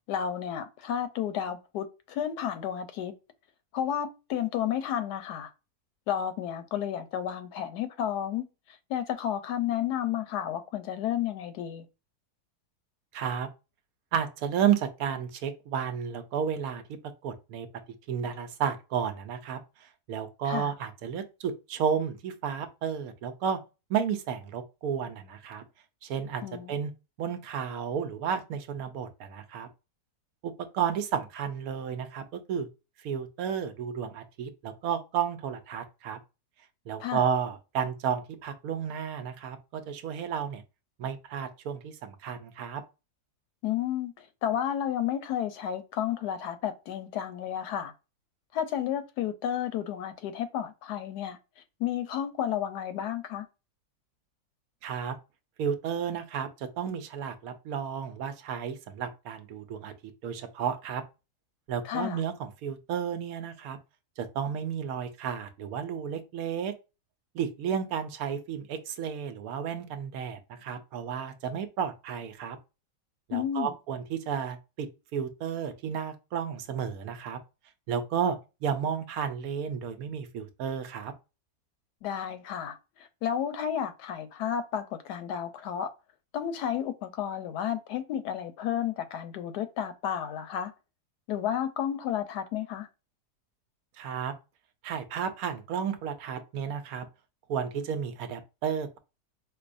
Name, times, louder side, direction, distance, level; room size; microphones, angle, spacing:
voice 1, 0.1-3.1 3.7-5.5 6.1-8.5 8.9-11.9 20.4-20.7 26.4-26.8 37.0-37.3 43.6-47.9 48.5-51.4 51.8-53.5 61.8-62.2 73.3-73.7 82.0-85.9 86.3-90.7 91.3-92.9, left 9 dB, 85° left, 1.2 m, -32 dB
voice 2, 13.1-13.5 14.1-16.8 17.2-17.7 18.1-23.6 23.9-25.6 26.0-26.4 26.7-26.9 27.2-29.7 30.4-32.7 33.0-36.2 36.9-40.6 41.0-42.8 54.8-55.2 55.6-59.9 60.2-61.0 61.7-63.8 64.2-66.7 67.3-72.6 73.3-77.4 77.9-81.1 94.0-94.3 94.8-97.0 97.5-99.0, right 7 dB, 70° right, 1.0 m, -32 dB
4.7 x 2.2 x 2.5 m
omnidirectional pair, 1.7 m